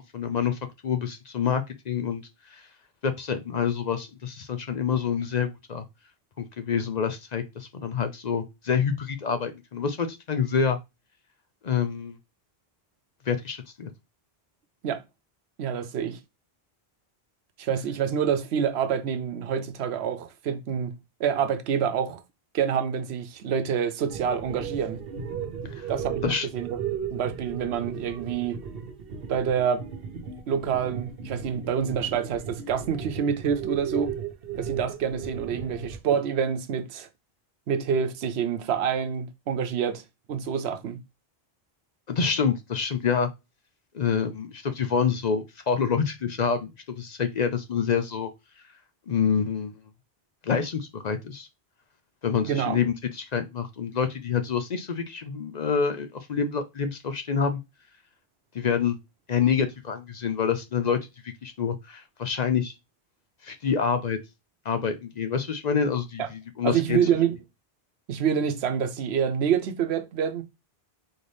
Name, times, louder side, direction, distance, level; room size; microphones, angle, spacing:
voice 1, 0.0-2.2 2.5-2.6 3.0-5.8 6.4-10.8 11.6-12.2 13.3-13.9 25.7-25.9 26.2-26.5 42.1-43.3 43.9-48.3 49.1-49.7 50.4-51.5 52.2-57.6 58.5-59.0 59.3-61.0 61.4-62.7 63.4-64.2 64.6-67.0, left 6 dB, 50° left, 0.6 m, -27 dB
voice 2, 15.6-16.2 17.6-20.9 21.2-22.2 22.5-25.0 25.9-26.8 27.1-28.6 29.3-29.9 30.5-34.2 34.6-37.1 37.7-40.0 40.3-41.0 52.4-52.8 66.2-66.3 66.6-67.4 68.1-70.4, right 7 dB, 90° right, 0.9 m, -27 dB
sound 1, 24.1-36.0, right 7 dB, 65° right, 1.1 m, -36 dB
4.0 x 3.9 x 3.4 m
omnidirectional pair, 1.0 m